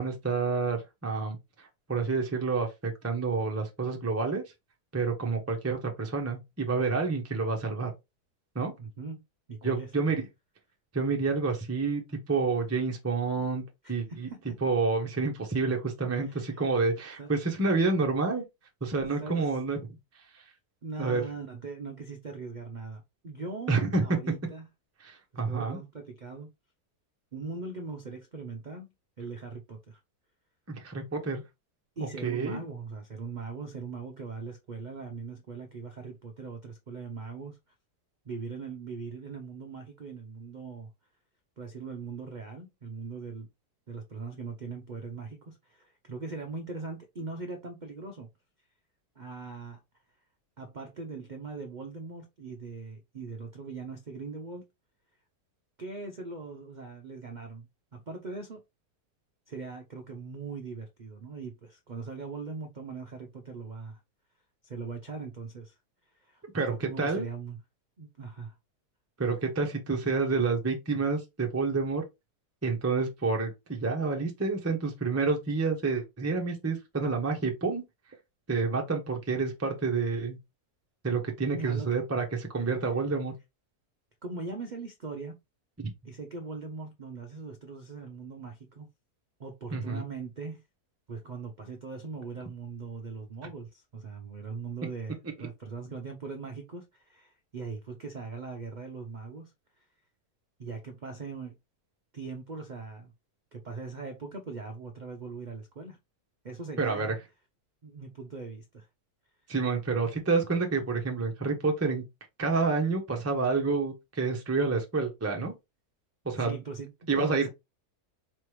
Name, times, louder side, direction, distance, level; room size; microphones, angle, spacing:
voice 1, 0.0-4.4 4.9-7.9 8.5-8.7 9.6-10.2 10.9-12.0 12.3-13.6 13.9-14.3 14.6-18.4 18.8-19.8 20.3-20.4 21.0-21.2 23.7-24.3 25.0-25.8 30.7-31.4 32.0-32.6 66.5-67.3 69.2-72.0 72.6-77.8 78.5-80.4 81.0-83.3 89.7-90.0 106.8-107.1 109.5-112.0 112.4-115.5 116.2-116.6 117.1-117.5, right 4 dB, 15° right, 0.5 m, -28 dB
voice 2, 8.8-9.2 9.5-9.9 13.8-14.6 16.2-16.7 17.2-17.3 19.2-19.5 20.8-24.7 25.5-26.5 27.3-28.9 29.2-30.0 32.0-37.6 38.2-40.9 41.6-43.5 43.9-48.3 49.2-49.8 50.6-54.6 55.8-58.6 59.5-64.0 64.6-65.8 66.2-67.6 68.0-68.5 81.5-82.0 84.2-85.3 86.0-88.9 89.4-90.6 91.1-99.5 100.6-101.6 102.1-103.1 103.5-106.0 106.4-107.1 107.8-108.9 115.4-115.5 116.4-117.5, right 4 dB, 80° right, 0.4 m, -40 dB
4.3 x 3.1 x 3.1 m
omnidirectional pair, 1.7 m